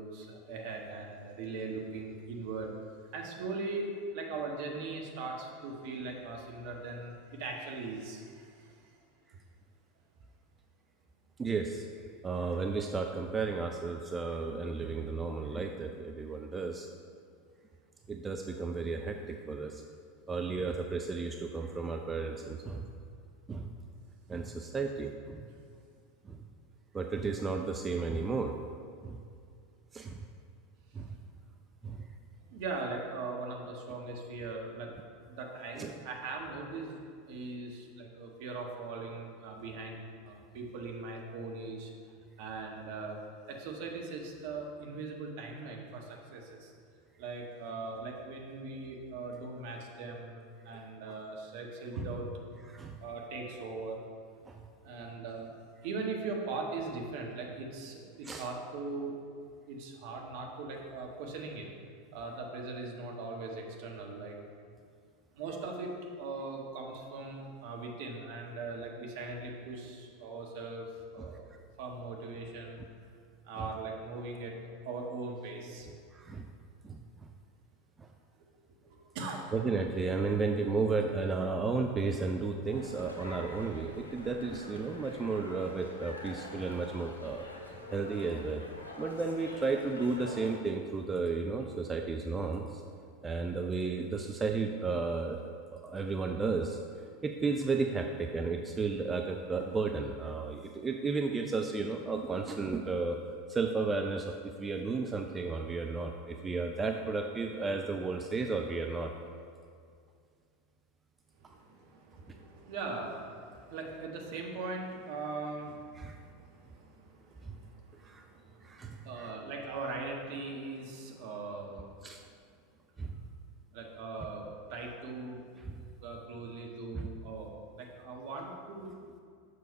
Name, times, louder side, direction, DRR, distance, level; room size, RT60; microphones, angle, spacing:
voice 1, 0.0-2.7 3.1-8.7 32.4-34.9 35.3-41.9 42.4-43.2 43.5-46.7 47.2-52.3 53.0-54.0 54.8-55.5 55.8-59.1 59.7-61.7 62.1-64.4 65.3-65.9 66.2-72.8 73.4-75.9 78.8-79.5 111.4-122.0 123.7-125.4 126.0-129.2, right 3 dB, 60° right, 1 dB, 1.4 m, -40 dB
voice 2, 11.4-11.9 12.2-16.9 18.1-19.8 20.3-22.8 23.5-23.7 24.3-25.4 26.2-26.4 26.9-28.6 29.0-29.2 29.9-30.2 30.9-31.1 31.8-32.1 35.8-35.9 52.7-53.0 54.5-54.6 58.2-58.4 76.1-76.5 76.8-77.3 78.0-78.1 79.5-87.5 87.9-88.6 89.0-92.8 93.2-95.4 95.7-96.8 97.2-103.2 103.5-109.1 111.4-111.5 112.3-112.4 116.0-116.2 117.4-117.5 118.0-118.2 118.6-119.3 122.0-122.2 123.0-123.1 125.6-125.8 126.9-127.1, right 4 dB, 20° right, 3 dB, 0.5 m, -33 dB
sound 1, 82.6-90.6, left 1 dB, 90° left, 1.0 m, -46 dB
7.0 x 6.2 x 5.3 m, 2.2 s
figure-of-eight pair, 85°, 0 cm